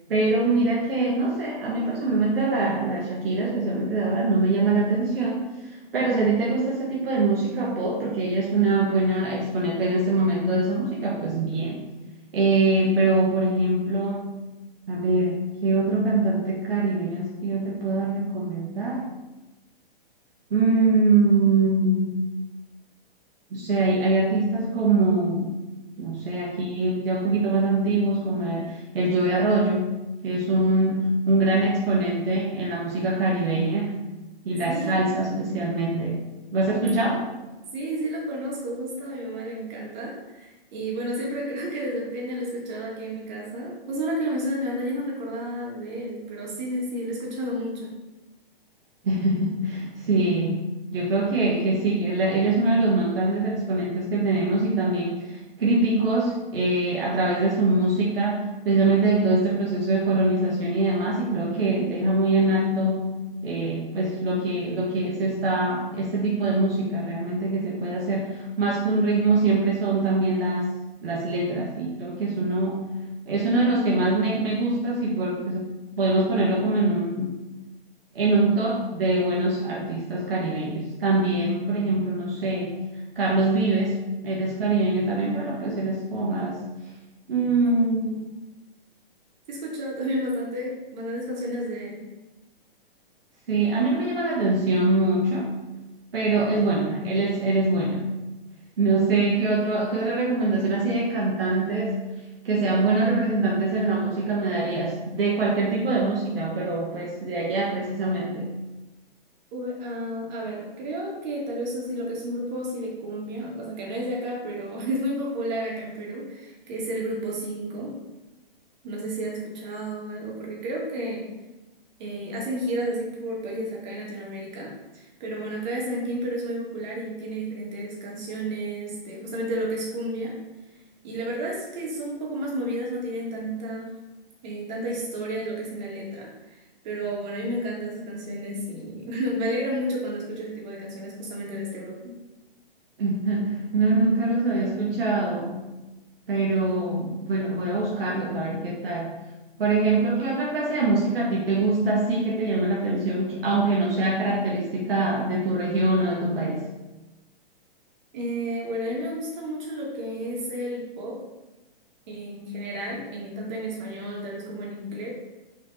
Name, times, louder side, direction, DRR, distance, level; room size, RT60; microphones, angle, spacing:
voice 1, 0.1-5.4 5.9-11.8 12.3-14.4 14.9-19.0 20.5-22.3 23.5-25.5 26.0-29.9 30.2-34.0 34.4-36.2 36.5-37.2 49.0-50.6 50.9-63.1 63.4-70.7 71.0-72.9 73.2-75.7 76.0-77.4 78.1-82.8 83.1-86.6 87.3-88.3 93.5-95.5 96.1-98.1 98.8-102.0 102.4-108.5 143.0-145.6 146.3-149.2 149.6-156.6, right 2 dB, 75° right, -4 dB, 1.6 m, -23 dB
voice 2, 34.7-35.1 35.5-35.6 37.3-37.4 37.7-48.0 89.5-92.0 109.5-117.9 118.8-121.3 122.0-130.4 131.0-133.9 134.4-142.1 158.1-161.2 162.1-165.1, right 1 dB, 50° right, -3 dB, 2.6 m, -31 dB
6.0 x 5.7 x 4.3 m, 1.1 s
hypercardioid pair, 125°, 30 cm